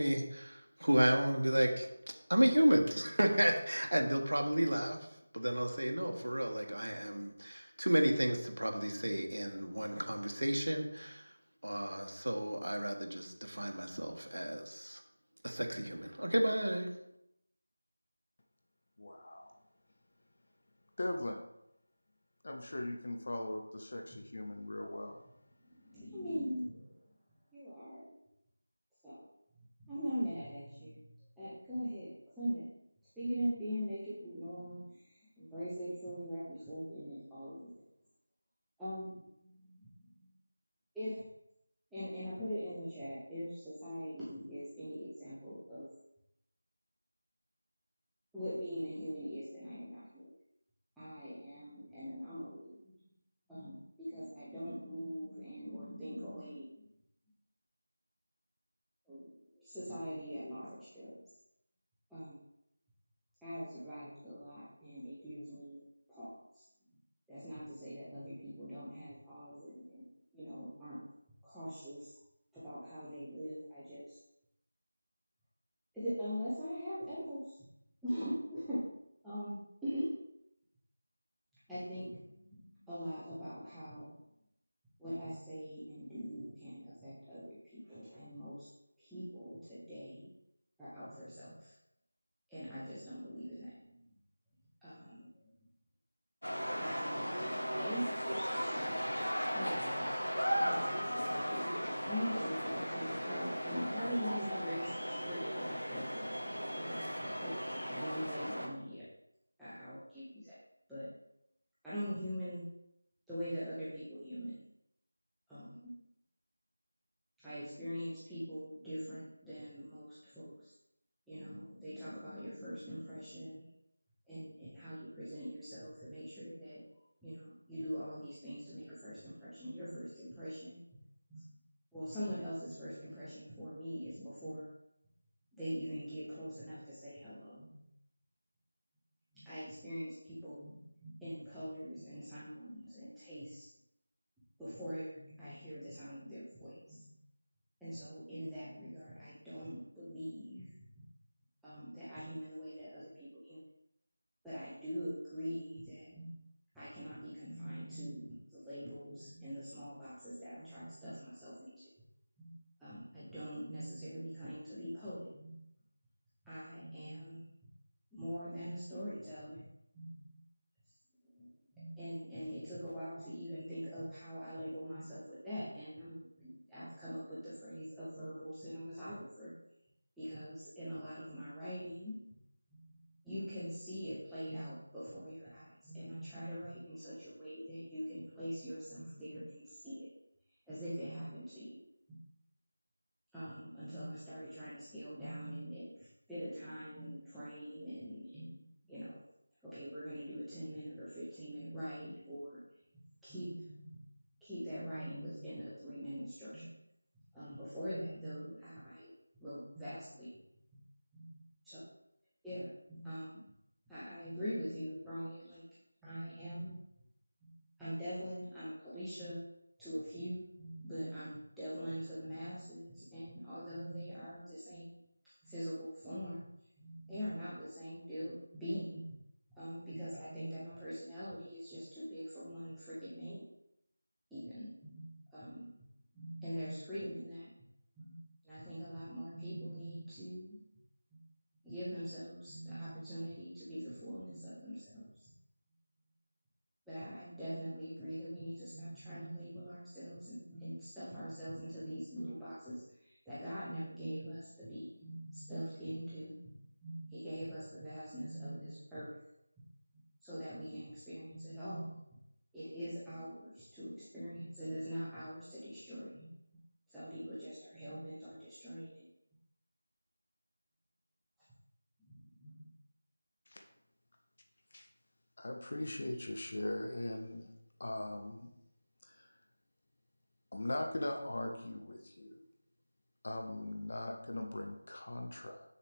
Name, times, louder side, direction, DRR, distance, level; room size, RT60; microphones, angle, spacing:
voice 1, 0.0-1.9 2.3-5.0 5.3-11.2 11.6-15.0 15.4-16.9, right 1 dB, 65° right, 3 dB, 1.3 m, -32 dB
voice 2, 19.0-19.6 21.0-21.4 22.4-25.2 273.5-273.6 274.7-274.9 275.4-277.5 277.8-278.5 279.0-279.3 280.5-282.5 283.2-285.6, left 1 dB, 40° left, 3 dB, 0.8 m, -40 dB
voice 3, 25.7-27.0 27.5-28.2 29.0-29.2 29.8-31.0 31.4-32.7 33.2-37.7 38.8-40.3 40.9-41.3 41.9-45.9 48.3-50.3 51.0-52.7 53.5-56.9 59.1-61.2 62.1-62.4 63.4-65.8 66.1-66.6 67.3-70.1 70.3-71.0 71.4-72.2 72.5-74.2 75.9-77.7 78.0-78.8 79.2-80.1 81.7-84.1 85.0-88.7 89.0-90.3 90.8-91.7 92.5-93.8 94.8-95.3 96.8-100.2 100.5-106.0 106.8-107.6 107.9-109.1 109.6-110.6 110.9-111.1 111.8-112.6 113.3-114.6 115.5-115.9 117.4-120.7 121.3-123.7 124.3-126.8 127.2-131.0 131.3-131.4 131.9-134.7 135.5-137.8 139.3-143.7 144.6-147.1 147.8-150.9 151.6-153.7 154.4-156.3 156.7-161.9 162.4-165.6 166.4-167.4 168.1-169.6 169.9-170.3 171.3-171.5 171.7-179.5 180.2-182.2 183.2-190.1 190.7-191.8 192.1-192.2 193.3-198.6 198.9-199.2 199.6-202.6 203.2-204.1 204.4-206.7 207.3-210.3 211.1-211.3 211.6-211.9 212.4-213.4 213.9-215.6 216.0-216.8 217.4-217.5 217.8-219.4 219.8-224.9 225.4-226.5 226.8-229.2 229.5-233.4 234.3-235.7 236.1-237.5 238.0-240.6 241.6-245.3 246.9-259.2 259.6-259.7 260.2-262.2 262.5-266.3 266.9-269.0 272.1-272.7, equal, ahead, -15 dB, 1.1 m, -43 dB
sound 1, 96.4-108.7, equal, 75° left, 1.8 m, -37 dB
7.5 x 6.6 x 3.6 m, 0.81 s
figure-of-eight pair, 165°, 0 cm